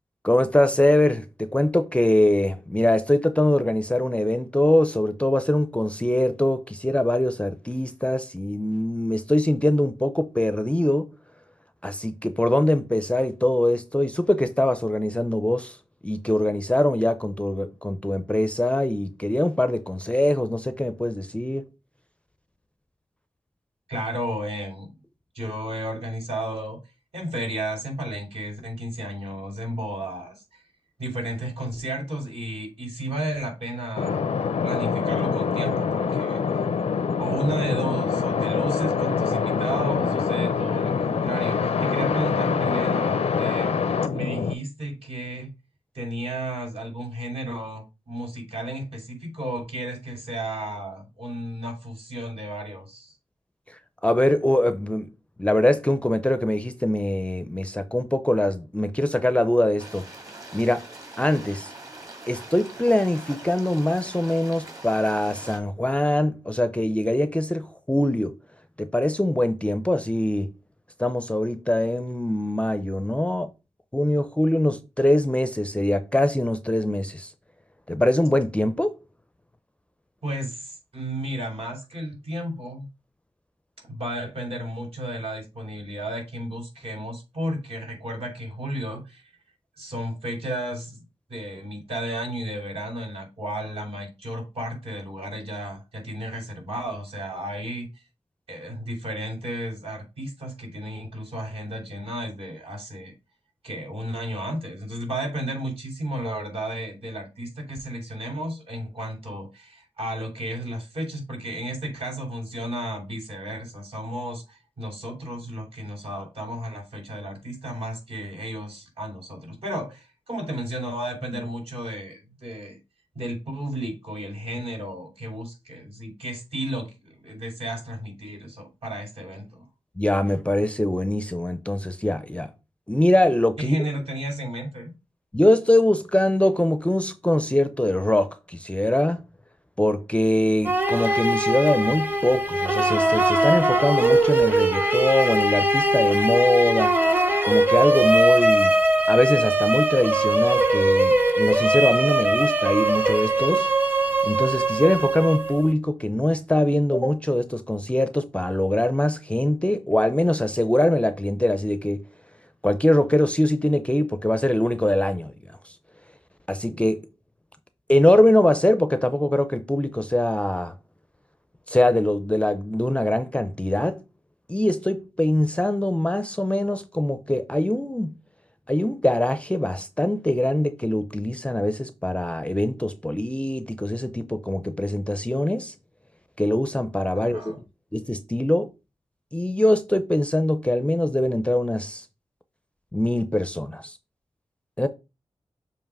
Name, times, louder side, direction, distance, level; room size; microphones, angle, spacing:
voice 1, 0.2-11.1 11.8-15.8 16.0-21.7 54.0-55.1 55.4-60.0 60.5-60.8 61.2-61.7 62.3-68.3 68.8-70.5 71.0-73.5 73.9-77.3 77.9-78.9 130.0-132.5 132.9-133.7 135.3-139.2 139.8-146.9 147.4-148.7 149.1-153.7 154.2-162.0 162.6-165.3 165.6-165.7 166.5-167.0 167.9-170.8 171.7-174.0 174.5-178.1 178.7-185.7 186.4-187.5 187.9-188.7 189.3-192.1 192.9-194.0 194.8-194.9, left 1 dB, 10° left, 0.5 m, -22 dB
voice 2, 23.9-24.9 25.3-26.8 27.1-30.6 31.0-34.3 34.6-36.6 37.2-45.5 45.9-53.1 80.2-82.9 83.9-89.3 89.8-98.0 98.5-103.1 103.6-122.8 123.1-129.6 133.6-134.9 187.3-187.6, right 1 dB, 65° right, 4.1 m, -33 dB
sound 1, 34.0-44.5, left 6 dB, 85° left, 0.6 m, -25 dB
sound 2, 59.8-65.6, right 2 dB, 35° right, 1.9 m, -43 dB
sound 3, 140.7-155.7, right 1 dB, 20° right, 0.9 m, -21 dB
7.2 x 2.9 x 5.4 m
wide cardioid pair, 110°, 10 cm